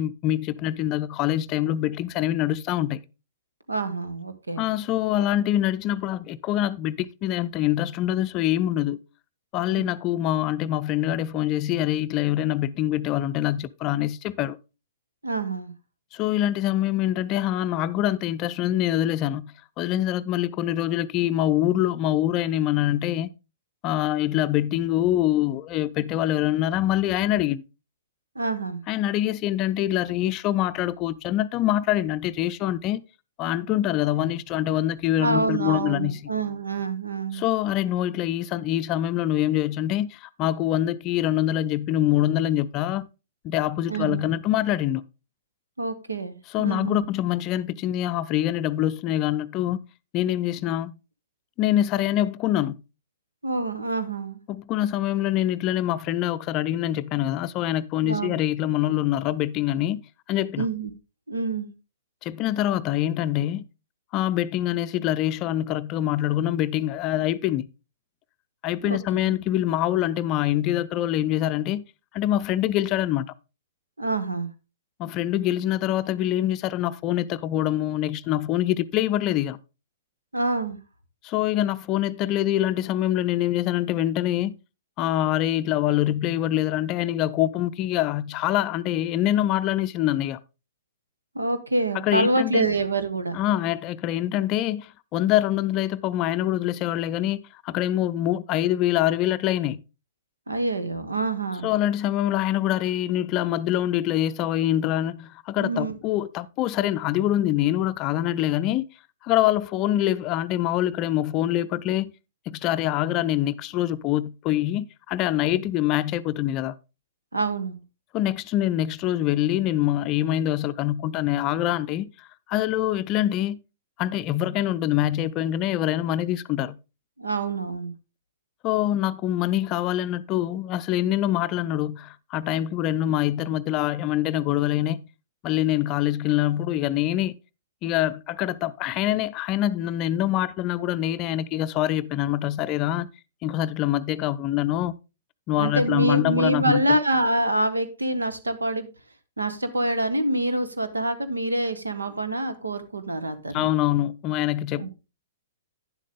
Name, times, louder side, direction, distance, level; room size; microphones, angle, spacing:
voice 1, 0.0-3.0 4.6-9.0 9.5-14.6 16.1-23.3 23.8-27.6 28.9-33.0 33.4-36.2 37.3-43.1 43.4-45.0 46.5-49.8 50.1-50.9 51.6-52.8 54.5-60.0 60.3-60.7 62.2-63.6 64.1-67.7 68.6-71.8 72.1-73.3 75.0-79.6 81.2-84.6 85.0-90.4 91.9-92.7 93.3-99.8 101.6-108.9 109.2-112.1 112.5-116.8 118.1-123.6 124.0-126.8 128.6-135.0 135.4-137.4 137.8-143.1 143.4-144.9 145.5-147.0 153.5-154.9, left 13 dB, 30° left, 0.5 m, -25 dB
voice 2, 3.7-4.7 9.7-9.9 15.2-15.7 28.3-28.8 35.2-37.4 43.9-44.3 45.8-47.1 53.4-54.4 58.0-58.3 60.6-60.9 61.3-61.7 68.8-69.3 74.0-74.5 80.3-80.8 91.3-93.4 100.5-101.7 105.6-106.0 117.3-117.8 127.2-127.9 145.6-148.9 149.4-153.7 154.8-154.9, right 2 dB, 85° right, 1.2 m, -26 dB
10.5 x 7.4 x 3.6 m
figure-of-eight pair, 115°, 0 cm